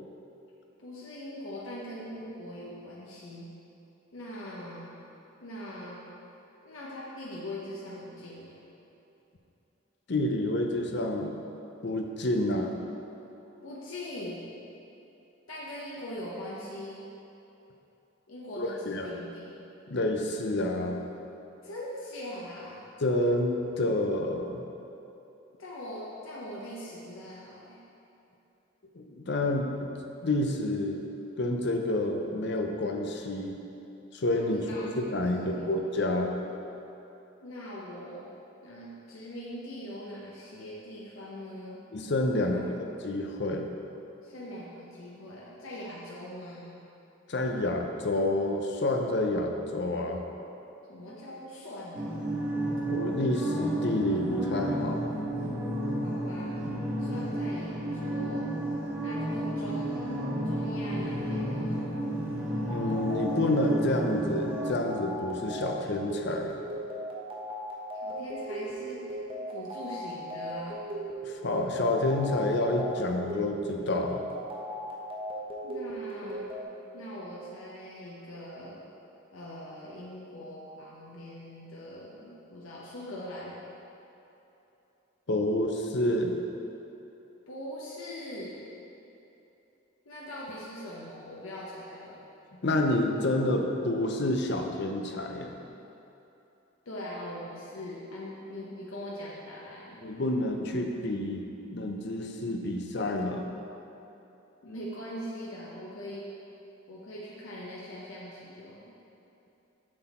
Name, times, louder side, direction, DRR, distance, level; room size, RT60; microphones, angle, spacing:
voice 1, 0.8-3.5 4.1-4.9 5.4-6.1 6.6-8.6 13.6-14.5 15.5-17.1 18.3-19.6 21.6-22.9 25.6-27.8 34.3-36.0 37.4-38.3 38.6-41.8 42.4-42.8 44.2-46.8 50.9-52.1 56.0-56.6 57.0-58.5 59.0-61.9 67.9-69.2 69.5-70.8 75.6-76.5 76.9-78.8 79.3-83.6 87.5-88.6 90.0-92.2 96.8-100.0 104.6-106.3 106.9-108.9, left 1 dB, 80° left, -5 dB, 1.1 m, -41 dB
voice 2, 10.1-11.4 11.8-12.7 18.6-19.1 19.9-21.0 23.0-24.6 28.9-29.9 30.2-31.0 31.4-33.6 34.1-34.6 34.9-36.4 41.9-43.7 47.3-50.2 52.9-55.1 62.7-66.5 71.2-74.3 85.3-86.4 92.6-95.5 100.0-103.5, left 1 dB, 55° left, 3 dB, 0.6 m, -29 dB
sound 1, 51.9-64.7, right 1 dB, 10° right, 1.3 m, -32 dB
sound 2, 62.7-76.6, right 1 dB, 25° right, 1.0 m, -38 dB
7.7 x 6.0 x 4.4 m, 3.0 s
head